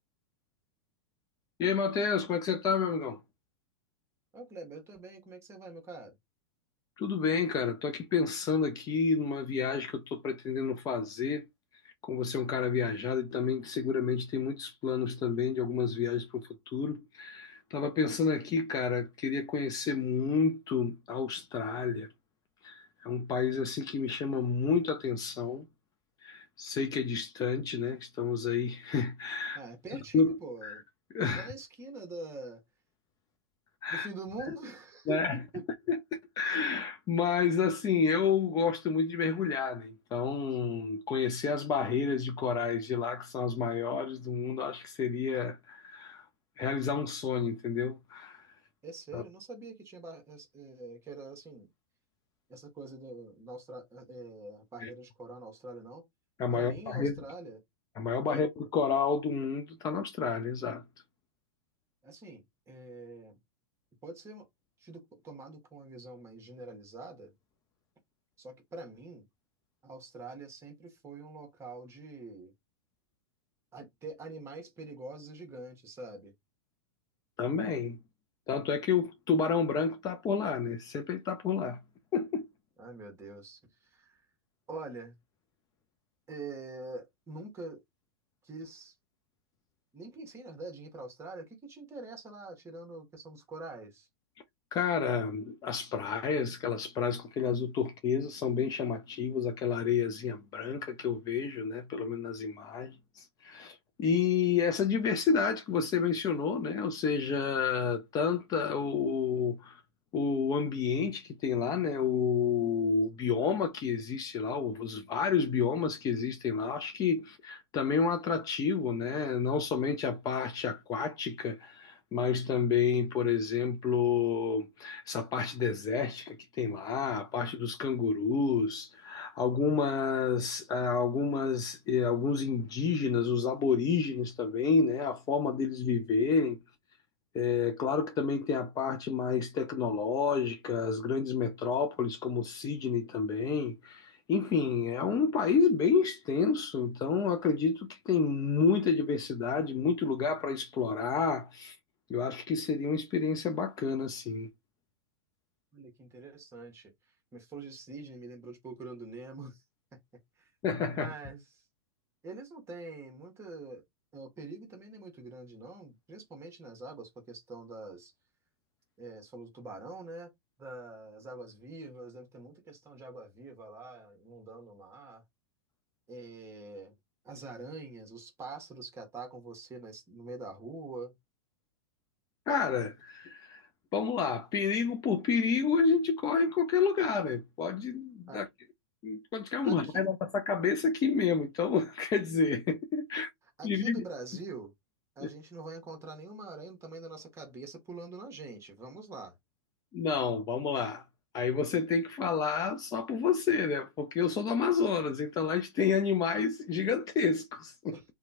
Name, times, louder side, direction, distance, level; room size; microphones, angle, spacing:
voice 1, 1.6-3.2 7.0-11.5 12.0-22.1 22.6-25.7 26.2-29.6 29.9-30.4 30.6-30.7 31.1-31.5 33.8-34.1 35.1-35.4 35.9-36.0 36.4-46.2 46.6-48.4 49.1-49.2 54.8-54.9 56.4-57.1 58.0-60.8 77.4-78.0 78.5-81.8 82.1-82.5 94.7-109.8 110.1-136.6 137.3-151.8 152.1-154.5 160.6-161.1 182.5-183.6 183.9-188.5 189.0-193.3 193.6-194.0 195.2-195.3 199.9-201.0 201.3-208.0, left 5 dB, 25° left, 0.5 m, -30 dB
voice 2, 4.3-6.1 29.5-30.8 31.3-32.6 33.9-35.2 35.5-35.6 48.8-51.7 52.5-56.1 56.5-57.6 58.3-58.4 62.0-63.4 64.0-64.5 64.8-67.3 68.4-69.2 69.8-72.5 73.7-76.3 82.8-84.2 84.7-85.2 86.3-87.8 88.4-88.9 89.9-94.1 155.7-156.9 157.3-159.6 160.4-160.5 160.9-161.6 162.2-163.8 164.1-168.1 169.0-170.3 170.6-175.2 176.1-176.9 177.2-181.1 188.3-188.4 189.6-190.1 193.6-194.7 195.2-199.3 207.9-208.0, right 3 dB, 20° right, 1.2 m, -45 dB
2.8 x 2.3 x 2.5 m
hypercardioid pair, 105°, 14 cm